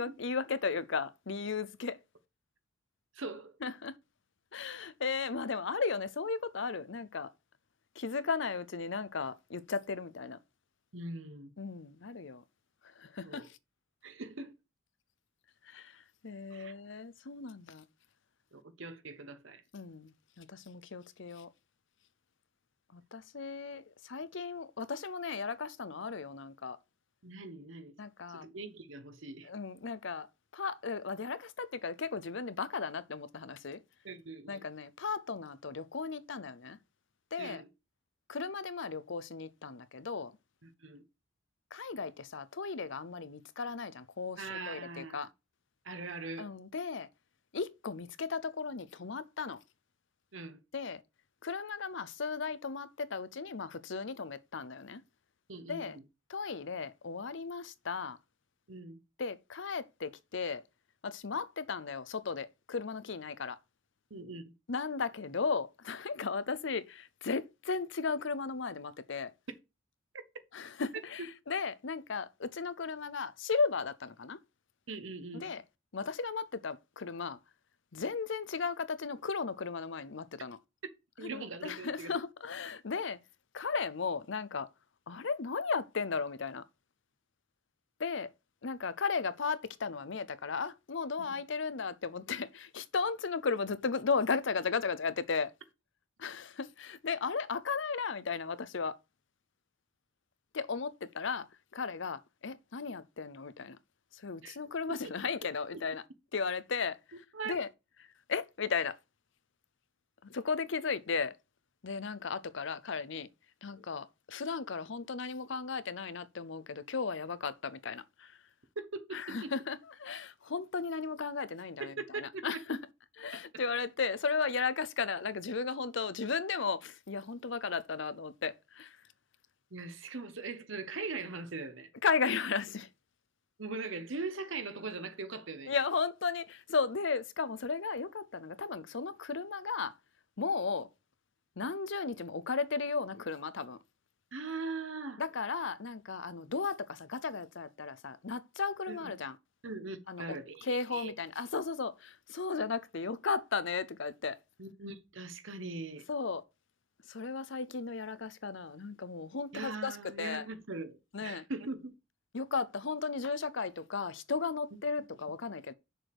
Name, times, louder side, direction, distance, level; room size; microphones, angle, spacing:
voice 1, 0.0-2.0 3.6-4.0 4.5-7.3 8.0-10.4 11.6-12.4 12.8-13.6 15.6-17.8 19.7-21.5 22.9-26.8 28.0-28.5 29.4-30.3 30.5-33.8 34.5-36.8 37.3-37.6 38.3-40.3 41.7-45.3 46.4-47.1 47.5-49.6 50.7-51.0 51.4-55.0 55.7-56.0 56.3-58.2 59.2-60.6 61.0-63.6 64.7-69.3 70.5-74.4 75.3-75.6 75.9-77.4 77.9-80.6 81.2-83.2 83.5-84.7 85.1-86.6 88.0-88.3 88.6-95.5 96.2-99.0 100.5-101.5 101.7-103.8 104.1-106.0 106.3-107.0 107.4-107.7 108.3-109.0 110.2-111.4 111.8-113.3 113.6-118.3 119.1-122.8 123.2-129.0 132.0-132.9 135.7-139.9 140.4-140.9 141.6-143.8 145.2-149.4 150.1-150.2 150.6-154.4 156.1-156.4 157.1-160.4 161.1-161.4 162.3-165.7, left 5 dB, 65° left, 0.7 m, -35 dB
voice 2, 3.1-3.6 10.9-11.5 13.2-13.5 14.0-14.5 16.5-16.7 18.5-19.6 27.2-27.9 28.3-29.5 34.0-34.7 37.4-37.7 40.6-41.0 44.4-45.2 45.8-46.5 50.3-50.6 55.5-55.9 58.7-59.0 64.1-64.4 74.9-75.5 81.2-82.1 91.2-91.3 104.4-104.6 105.0-105.1 107.3-107.6 118.8-119.5 121.8-122.6 129.7-131.9 133.6-135.7 144.3-145.2 148.9-149.1 149.6-151.1 154.6-156.1 159.5-161.9, right 3 dB, 75° right, 1.3 m, -41 dB
6.6 x 4.9 x 6.1 m
head